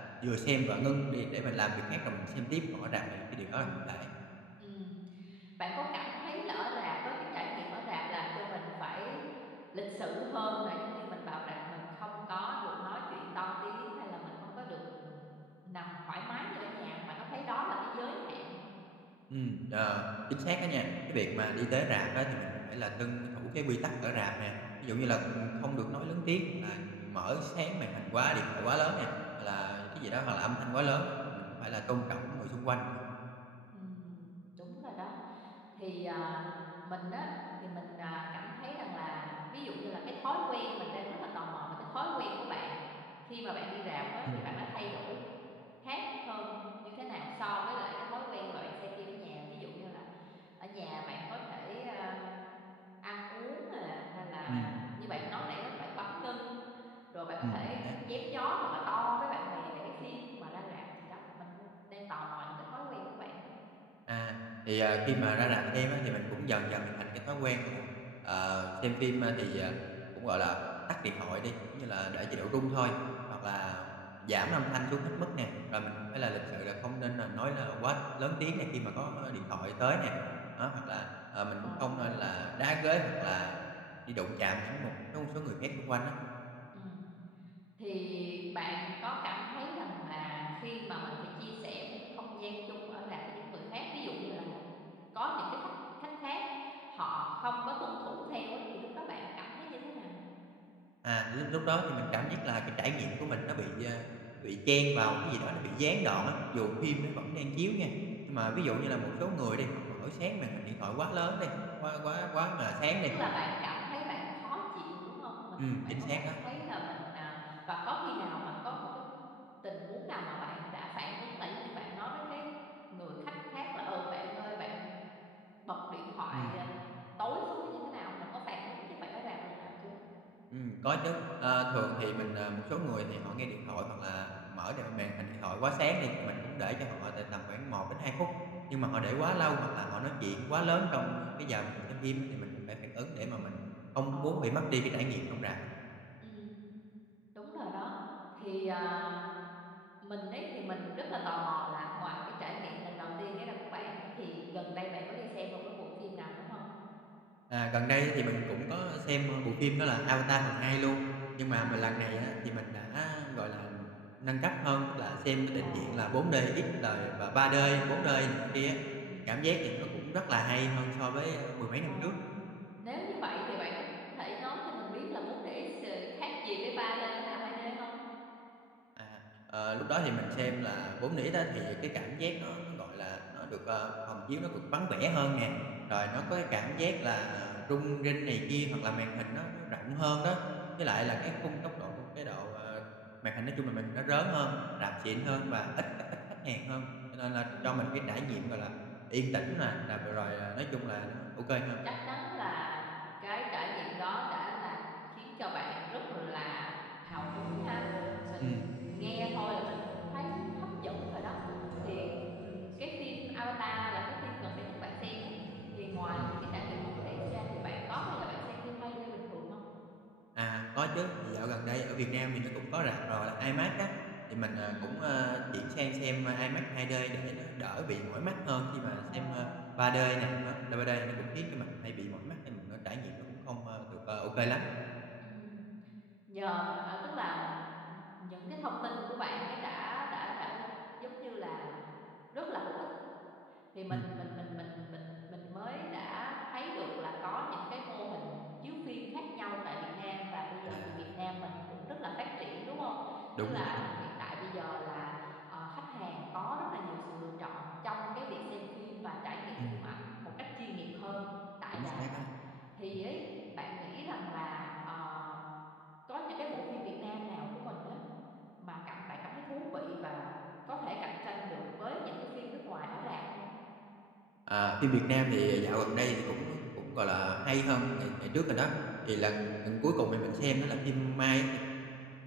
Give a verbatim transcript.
vừa xem và ngưng đi để mình làm việc khác rồi mình xem tiếp, rõ ràng là cái điều đó là không thể. Ừm. Bạn có cảm thấy là ở rạp á, cái trải nghiệm ở rạp làm cho mình phải lịch sự hơn nè, giống như mình vào rạp mình không có được nói chuyện to tiếng, hay là mình không có được, ừm, nằm thoải mái như ở nhà hông? Bạn có thấy đó là cái giới hạn hông? Ừm, ờ, chính xác đó nha. Cái việc mà đi tới rạp á thì mình phải là tuân thủ cái quy tắc ở rạp nè, ví dụ như là, ừm, không được nói lớn tiếng hoặc là mở sáng màn hình quá, điện thoại quá lớn nè, hoặc là cái gì đó hoặc là âm thanh quá lớn á, mình cũng phải là tôn trọng người xung quanh nữa. Ừm, đúng rồi đó. Thì, ờ, mình á, thì mình, à, cảm thấy rằng là ví dụ như là cái thói quen mình đang rất là tò mò về cái thói quen của bạn, khi mà bạn đi rạp á thì Ừm. bạn đã thay đổi khác hơn như thế nào so với lại cái thói quen mà bạn xem phim ở nhà? Ví dụ như là ở nhà bạn có thể, ờm, ăn uống nè, hay là Ừm. như bạn nói nãy đó bạn bấm ngưng, rồi bạn có Ừm, thể xác. chém gió thật là to với bạn bè về cái phim, nhưng mà ra rạp thì đó, mình cũng đang tò mò những cái thói quen của bạn đó. À, thì, ờ, khi mà ra rạp xem á thì mình cũng dần dần hình thành cái thói quen là, ờ, xem phim, a, thì, ờ, cũng, gọi là, tắt điện thoại đi, giống như là để chế độ rung thôi, hoặc là giảm âm thanh xuống hết mức nè. Rồi mình cũng phải là lịch sự là không nên là nói là quá lớn tiếng nè khi mà có điện thoại tới nè. Đó, hoặc là, ờ, mình cũng không nên Ồ. là đá ghế hoặc là đi đụng chạm đến một số số người khác xung quanh á. Ừm. Thì bạn có cảm thấy rằng là khi mà mình phải chia sẻ một cái không gian chung ở rạp với những người khác, ví dụ như là có những cái khách khách khác họ không có tuân thủ theo á, thì lúc đó bạn cảm thấy như thế nào? À, lúc lúc đó thì mình cảm giác là cái trải nghiệm của mình nó bị, ờ, nó bị chen vào cái gì đó nó bị gián đoạn á, dù phim nó vẫn đang chiếu nha. Nhưng mà ví dụ như là một số người đi, họ mở sáng màn hình điện thoại quá lớn đi, quá quá quá là sáng đi. Tức là bạn cảm thấy bạn khó chịu, đúng hông? Mình Ừm, bạn chính có xác đó. cảm thấy là mình, à và có khi nào mà có một cái tình huống nào mà bạn đã phản ứng lại, giống như bạn nói với cái người khách khác là "Ừ, bạn ơi, bạn bật điện thoại, Ừm. ờ, tối xuống" hay như thế nào hông? Bạn có phản ứng như vậy ở rạp lần nào chưa? Ừm, có chứ. Ờ, thường thì mình, ờ một số người thì họ nghe điện thoại hoặc là mở đèn màn hình điện thoại quá sáng đi, thì mình cũng để cho họ từ tầm khoảng một đến hai phút. Nhưng mà họ để quá lâu hoặc là họ nói chuyện quá lớn trong cái giờ mình xem phim á, thì mình cũng phải phản ứng để mà mình không muốn bị Ồ. mất đi cái trải nghiệm trong rạp á. Ừm. Đúng rồi đó. Thì, à, mình ấy, thì mình rất là tò mò là ngoài cái trải nghiệm lần đầu tiên ấy là của bạn á, thì gần đây bạn có đi xem một cái bộ phim nào nữa hông? À, gần đây á thì mình cũng có xem, ơ, bộ phim đó là Avatar phần hai luôn. Nhưng mà mà lần này á thì mình đã, gọi là, nâng cấp hơn, tức là xem cái định diện là Ồ. bốn D X là và ba D, bốn D này kia á, thì cảm giác thì nó cũng rất là hay hơn so với, ơ, mười mấy năm trước. Ồ. Nếu như vậy thì bạn có thể nói cho mình biết là bốn D X, ờ, khác gì với ba D hay là hai D hông? À, ờ, lúc đó thì mình xem là bốn D X á thì cái cảm giác nó nó, gọi là, nó được, ờ phòng chiếu nó được vắng vẻ hơn nè, rồi nó có cái cảm giác là rung rinh này kia, hoặc là màn hình nó nó rộng hơn đó. Với lại là cái khung tốc độ, cái độ, ờ màn hình nói chung là màn hình nó rớn hơn, rạp xịn hơn và ít ít ít khách hàng hơn, cho nên là cho mình cái Ừm. trải nghiệm, gọi là, yên tĩnh nè, là rồi rồi, à, nói chung là nó ô kê hơn. Chắc chắn là cái trải nghiệm đó đã làm khiến cho bạn rất là hào hứng ha. Mình Ừm. nghe thôi là mình cũng thấy hấp dẫn rồi đó. Thì, ừm, cái phim Avatar là cái phim gần đây nhất bạn xem á, thì ngoài những cái trải nghiệm bốn D X ra thì bạn có hay là bạn xem phim hai D bình thường hông? À, có chứ, thì dạo gần đây ở Việt Nam thì nó cũng có rạp rồi là IMAX á, thì mình, ờ, Ừm. cũng, ơ, chuyển sang xem IMAX hai D để nó đỡ bị mỏi mắt hơn khi mà xem, ơ, ba D nè, đó, ba D nó cũng khiến cho mình hay bị mỏi mắt nên mình nó trải nghiệm nó cũng không, ơ, được, ờ, ô kê lắm. Ừm. Nhờ à, tức là, ừm, những cái thông tin của bạn ấy đã đã đã, giống như là, rất là hữu ích. Thì mình Ừm. mình mình mình mình mình mới đã thấy được là có những cái mô hình chiếu phim khác nhau tại Việt Nam, và bây giờ thì Việt À. Nam mình cũng rất là phát triển, đúng hông? Tức Đúng rồi đó. là hiện tại bây giờ là, ờ, khách hàng có rất là nhiều sự lựa chọn trong cái việc xem phim và trải nghiệm phim Ừm. ảnh một cách chuyên nghiệp hơn tại Chính rạp. xác á. Thì ấy, bạn nghĩ rằng là, ờ, có những cái bộ phim Việt Nam nào của mình á, mà cảm bạn cảm thấy thú vị và có thể cạnh tranh được với những cái phim nước ngoài ở rạp hông? À, phim Việt Nam thì dạo gần đây thì cũng cũng, gọi là, hay hơn ngày ngày trước rồi đó. Thì lần lần cuối cùng thì mình xem đó là phim Mai á.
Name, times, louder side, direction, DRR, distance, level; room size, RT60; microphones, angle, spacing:
voice 1, 0.2-4.1 19.3-20.0 20.3-24.5 24.8-29.1 29.4-33.0 44.3-44.4 54.5-54.7 57.4-58.0 64.1-64.4 64.7-67.9 68.2-69.7 70.1-70.6 70.9-72.9 73.3-80.1 80.6-81.1 81.3-83.6 84.1-86.1 101.0-104.1 104.4-107.9 108.3-113.1 115.6-116.4 126.3-126.5 130.5-138.3 138.7-143.6 143.9-145.6 157.5-161.0 161.4-163.9 164.2-168.8 169.3-172.1 179.0-179.2 179.5-185.5 185.9-190.4 190.8-192.8 193.2-195.9 196.4-196.9 197.1-198.7 199.1-201.8 208.4-208.7 216.2-216.3 220.4-223.9 224.3-229.5 229.8-234.7 243.9-244.0 250.7-251.0 253.4-253.8 259.6-259.8 261.7-262.3 274.5-278.7 279.0-281.6, right 4 dB, 45° right, 6 dB, 0.8 m, -35 dB
voice 2, 3.5-3.9 4.6-9.5 9.7-15.2 15.6-18.7 21.5-21.7 30.3-30.6 31.8-32.0 33.7-34.3 34.6-36.5 36.8-37.3 37.6-42.8 43.2-45.2 45.8-46.6 46.8-52.5 53.0-63.5 72.2-72.5 79.3-79.5 81.6-82.1 86.7-87.0 87.8-94.6 95.1-95.7 96.0-100.2 112.1-112.2 113.1-118.9 119.6-122.5 122.9-125.0 125.6-126.7 127.2-130.0 138.5-138.8 143.2-143.4 144.1-144.5 146.2-146.6 147.3-148.0 148.4-149.2 150.0-156.7 161.6-162.2 165.6-166.0 167.6-168.2 169.0-169.4 171.9-172.5 172.8-178.0 191.0-191.4 195.1-195.6 197.5-197.7 199.5-199.9 201.8-202.8 203.2-206.8 207.0-212.1 212.4-215.4 215.7-219.6 224.6-225.1 229.1-229.6 235.2-235.7 236.3-237.6 237.9-240.7 241.0-241.8 242.3-242.8 243.7-261.3 261.6-262.0 262.8-263.2 263.5-265.4 266.1-268.0 268.6-270.3 270.7-273.5, equal, 10° right, -5 dB, 2.2 m, -41 dB
sound 1, 207.1-218.2, right 1 dB, 80° right, 1.6 m, -43 dB
11.0 x 7.3 x 4.0 m, 2.6 s
hypercardioid pair, 60°, 13 cm